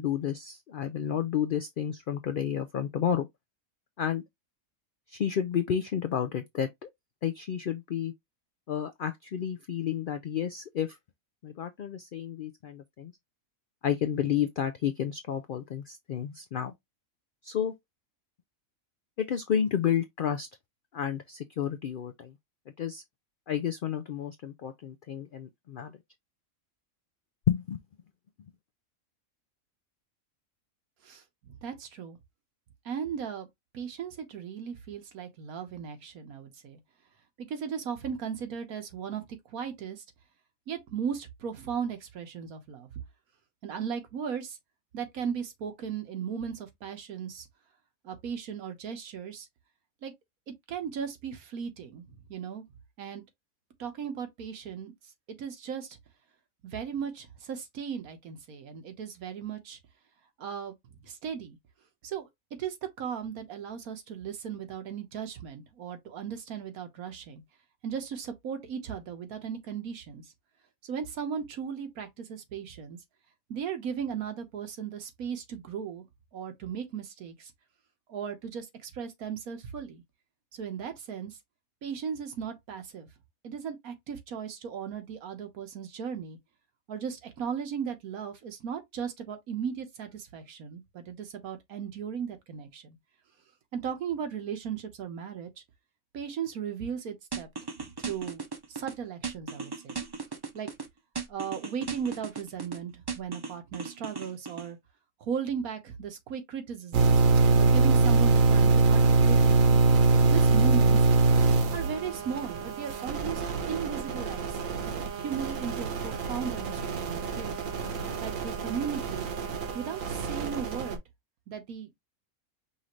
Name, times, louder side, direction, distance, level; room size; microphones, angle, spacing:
voice 1, 0.0-3.3 4.0-4.2 5.1-6.9 7.2-8.1 8.7-11.0 11.4-13.1 13.8-16.7 17.4-17.7 19.2-20.5 20.9-22.3 22.8-23.0 23.5-25.9 27.5-27.8, left 9 dB, 80° left, 0.4 m, -31 dB
voice 2, 31.0-32.2 32.8-33.5 33.7-36.8 37.4-40.0 40.7-42.9 43.6-44.6 44.9-47.5 48.0-49.5 50.0-50.1 50.7-52.6 53.0-53.2 53.8-54.9 55.4-56.0 56.6-59.8 60.4-60.7 61.0-61.6 62.0-62.3 62.6-67.4 67.8-70.3 70.8-73.0 73.5-76.1 76.3-77.5 78.1-80.0 80.5-81.4 81.8-83.1 83.4-86.4 86.9-93.0 93.7-95.6 96.1-97.5 98.0-98.4 98.7-99.9 100.5-100.7 101.3-104.8 105.2-107.1 107.6-111.0 111.7-113.4 113.7-114.6 115.2-117.6 118.2-119.3 119.7-121.0 121.5-122.0, right 7 dB, 85° right, 1.5 m, -36 dB
sound 1, 97.3-98.9 99.2-100.9 101.2-102.8 103.1-104.7, right 5 dB, 30° right, 0.4 m, -36 dB
sound 2, 106.9-121.0, right 3 dB, 70° right, 1.3 m, -24 dB
5.5 x 2.5 x 3.0 m
omnidirectional pair, 1.5 m